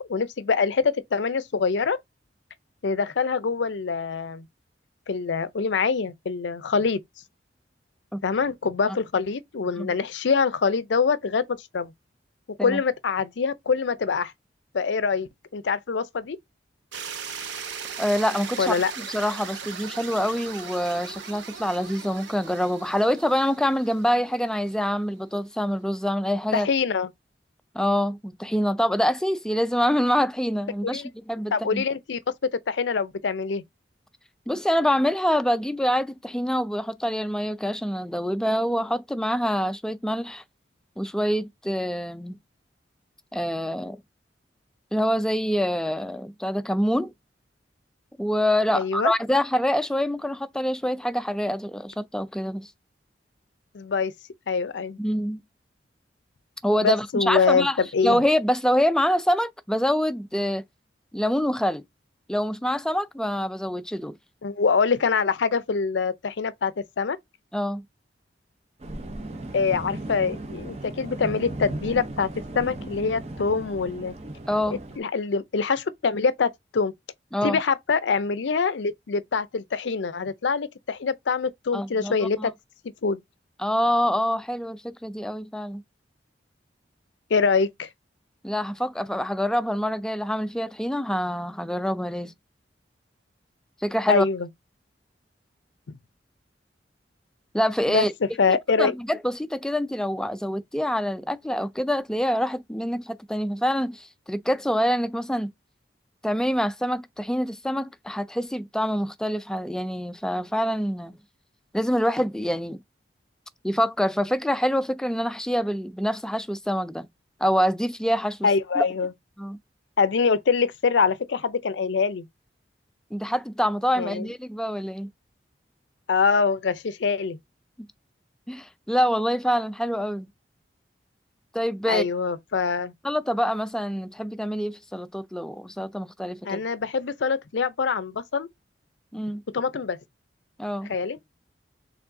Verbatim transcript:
ونمسك بقى الحتت التمانية الصغيرة، ندخلها جوه ال في ال قولي معايا في الخليط، فاهمة؟ نكبها في الخليط ونحشيها الخليط دوت لغاية ما تشربه، وكل تمام. ما تقعديها كل ما تبقى أحلى. فايه رأيك؟ انت عارفة الوصفة دي آه لا ما كنتش ولا لا؟ عارفة بصراحة، بس دي حلوة قوي وشكلها تطلع لذيذة وممكن اجربها. بحلاوتها بقى انا ممكن اعمل جنبها اي حاجة انا عايزاها، اعمل بطاطس، اعمل رز، اعمل اي حاجة. طحينة. اه والطحينة طبعا ده اساسي، لازم اعمل معاها طحينة، طب قولي المشوي لي بيحب طب قولي لي الطحينة. انت وصفة الطحينة لو بتعمليها. بصي انا بعملها، بجيب عادي الطحينة وبحط عليها المية وكده عشان ادوبها، واحط معاها شوية ملح وشوية آه آه اللي هو زي آه بتاع ده كمون. ولا لو ايوه، عايزاها حراقة شوية ممكن احط عليها شوية حاجة حراقة، شطة او كده بس. سبايسي، ايوه ايوه. مم. هو ده بس، بس مش و عارفة بقى طب لو ايه؟ هي بس لو هي معاها سمك بزود آه، ليمون وخل. لو مش معاها سمك ما بزودش دول. واقول لك انا على حاجة في الطحينة بتاعت السمك. اه إيه عارفة؟ انت اكيد بتعملي التتبيلة بتاعت السمك اللي هي الثوم وال اه ال- الحشوة بتعمليها بتاعت الثوم. سيبي اه حبة اعمليها ل- اللي بتاعت الطحينة، هتطلع لك الطحينة بطعم الثوم كده شوية، اللي هي بتاعت اه السي فود. اه اه حلوة الفكرة دي قوي فعلا. ايه رأيك؟ لا هفكر هجربها المرة الجاية اللي هعمل فيها طحينة، ه- هجربها لازم. فكرة حلوة. ايوه. لا في ايه بس في فايه مثلا رأيك؟ حاجات بسيطة كده انت لو زودتيها على الأكلة أو كده تلاقيها راحت منك في حتة تانية. ففعلا تريكات صغيرة انك مثلا تعملي مع السمك طحينة السمك هتحسي بطعم مختلف، ه- يعني ففعلا لازم الواحد يعني يفكر. ففكرة حلوة فكرة ان انا احشيها بال... بنفس حشو السمك ده، او اضيف ليها حشو السمك. ايوه ايوه. اه اديني قلت لك سر على فكرة، حد كان قايلها لي. انت حد بتاع مطاعم يعني قايلها لك بقى ولا ايه؟ اه، وغششها لي. لا والله فعلا حلو قوي. طيب ايوه، فانا سلطة بقى مثلا بتحبي تعملي ايه في السلطات لو سلطة مختلفة كده؟ بحب سلطة اللي هي عبارة عن بصل امم وطماطم بس. اه تخيلي.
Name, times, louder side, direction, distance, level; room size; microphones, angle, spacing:
voice 1, 0.0-2.0 2.8-4.5 5.1-7.0 8.2-11.9 12.6-14.3 14.7-16.4 18.6-18.9 26.5-27.1 30.9-31.1 31.5-32.2 32.7-33.6 48.7-49.1 53.7-54.1 54.5-55.0 56.8-58.2 64.4-67.2 69.5-72.3 72.6-74.1 74.7-76.9 77.4-82.5 83.0-83.2 87.3-87.9 94.1-94.5 97.9-98.0 98.4-98.9 118.4-119.1 120.0-122.2 124.0-124.3 126.1-127.4 131.9-132.9 136.4-138.5 139.5-140.0 140.9-141.2, left 5 dB, 85° left, 0.5 m, -24 dB
sound 1, 16.9-24.9, right 6 dB, 85° right, 0.9 m, -38 dB
voice 2, 18.0-26.7 27.7-31.8 34.5-40.4 41.0-42.4 43.3-44.0 44.9-47.1 48.2-52.7 55.0-55.4 56.6-57.8 58.0-60.6 61.1-61.8 62.3-64.1 67.5-67.8 74.5-74.8 77.3-77.6 81.7-82.1 82.4-82.5 83.6-85.8 88.4-92.3 93.8-94.3 97.5-98.1 98.5-105.5 106.2-111.2 111.7-112.8 113.6-117.1 117.4-118.5 118.8-118.9 119.4-119.6 123.1-125.1 128.5-130.3 131.5-132.1 133.0-136.6 139.1-139.4 140.6-140.9, equal, 5° left, 0.3 m, -25 dB
sound 2, 68.8-75.0, right 1 dB, 35° right, 0.7 m, -36 dB
4.5 x 3.6 x 2.6 m
head